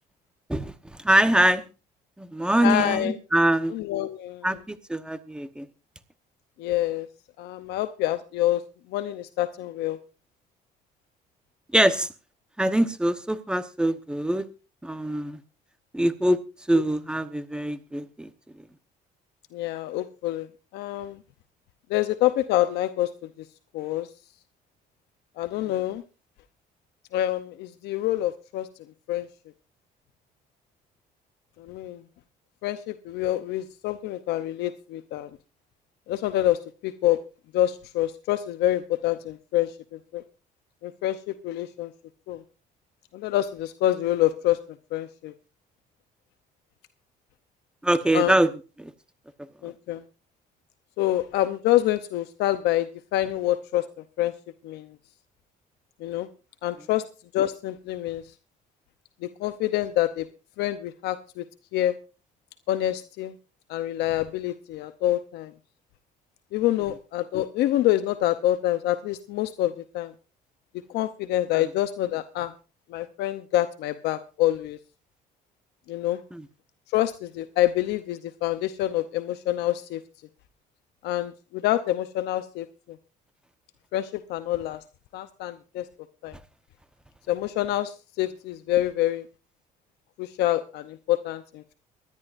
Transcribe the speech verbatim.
Hi, hi. Good morning, Hi, and good morning. happy to have you again. Yes, um, I hope your your morning is starting well. Yes, I think so. So far, so good. Um, we hope to have a very great day today. Yeah, hopefully. Um, there's a topic I would like us to discuss. I don't know. Um, is the role of trust in friendship. I mean, friendship we all- is something we can relate with, and I just wanted us to pick up just trust. Trust is very important in friendship, in, fri- in friendship relationship. So, I wanted us to discuss the role of trust in friendship. Okay, that Um, would be great to talk about. okay. So I'm just going to start by defining what trust and friendship means, you know. And trust just simply means the confidence that a friend will act with care, honesty, and reliability at all times. Even though at all, even though it's not at all times, at least most of the time, the confidence that I Mm, just know that ah, my friend got my back always. You know, mm, trust is the I believe is the foundation of emotional safety, and without emotional safety friendship cannot last, it can't stand the test of time. So emotional safety is very very crucial and important in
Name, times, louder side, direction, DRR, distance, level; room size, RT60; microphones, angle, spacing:
voice 1, 1.0-1.7 2.2-3.7 4.4-5.7 11.7-12.1 12.6-14.4 14.8-15.4 15.9-16.4 16.7-18.3 47.8-48.5 48.8-48.9 76.3-76.4, right 1 dB, 5° right, 11 dB, 1.1 m, -23 dB
voice 2, 2.6-3.2 3.7-4.6 6.6-7.1 7.4-8.6 8.9-10.0 16.7-16.8 19.5-20.5 20.7-21.2 21.9-23.1 23.7-24.1 25.4-26.0 27.1-28.7 29.1-29.3 31.6-32.0 32.6-35.3 36.1-37.2 37.5-40.2 40.8-41.9 42.3-42.4 43.1-44.6 44.9-45.3 48.1-48.4 49.6-50.0 51.0-53.8 54.2-54.3 54.6-55.0 56.0-56.3 56.6-57.0 57.3-58.2 59.2-60.3 60.6-61.4 61.7-61.9 62.7-63.3 63.7-65.5 66.5-70.1 70.9-72.5 72.9-74.8 75.9-76.2 76.9-80.0 81.0-83.0 83.9-84.8 85.1-85.9 86.2-86.4 87.3-89.2 90.2-91.7, left 14 dB, 85° left, 10 dB, 0.8 m, -26 dB
23.5 x 11.0 x 2.6 m, 0.32 s
cardioid pair, 110°, 17 cm